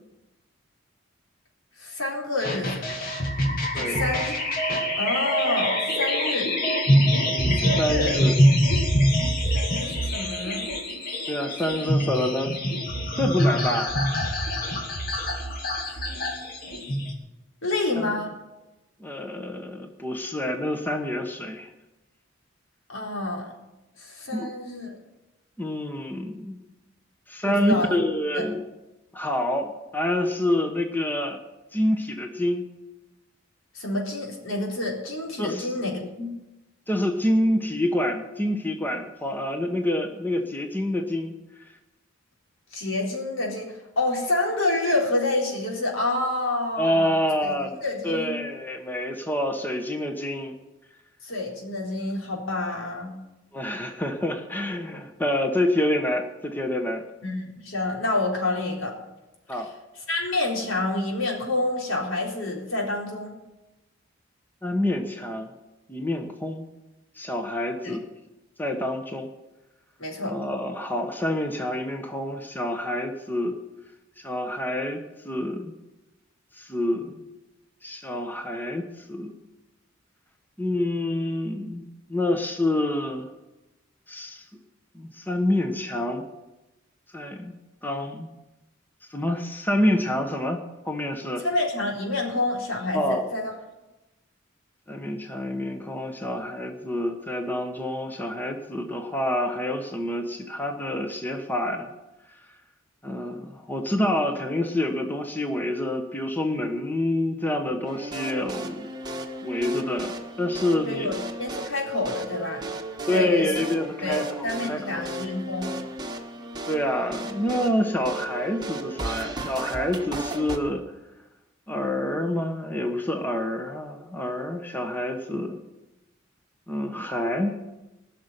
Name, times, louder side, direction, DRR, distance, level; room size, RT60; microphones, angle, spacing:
voice 1, 1.8-2.8 3.7-4.4 5.0-6.5 7.5-8.2 9.5-10.7 11.7-11.8 16.0-16.8 17.6-18.3 22.9-23.5 24.0-24.9 27.4-28.0 28.3-28.4 33.7-36.3 42.7-47.1 47.4-48.4 51.2-53.2 57.2-59.0 60.1-63.4 67.8-68.0 70.0-70.4 91.4-93.5 110.8-112.7 113.1-113.5 114.0-115.8, left 2 dB, 85° left, -2 dB, 4.0 m, -28 dB
sound 1, 2.4-17.1, equal, 45° left, 2.4 m, -24 dB
voice 2, 7.1-8.3 11.3-12.6 13.1-14.2 18.0-18.1 19.0-21.7 24.3-24.5 25.6-26.6 27.3-28.6 29.1-31.4 31.7-32.7 35.4-35.7 36.9-41.3 46.8-47.8 48.0-50.6 53.5-57.0 59.5-59.7 64.6-65.5 65.9-66.7 67.2-68.0 68.6-69.3 70.2-73.5 74.2-75.7 76.5-77.2 77.8-79.3 80.6-81.8 82.1-83.3 84.1-84.4 84.9-86.2 87.1-87.5 87.8-88.3 89.1-91.4 92.9-93.2 94.9-101.9 103.0-108.9 109.4-110.1 110.4-111.1 113.1-115.1 116.7-120.8 121.7-125.6 126.7-127.5, left 1 dB, 10° left, 4 dB, 1.2 m, -27 dB
sound 2, 107.8-120.6, right 2 dB, 20° right, 1.3 m, -35 dB
18.5 x 6.7 x 10.0 m, 1.0 s
head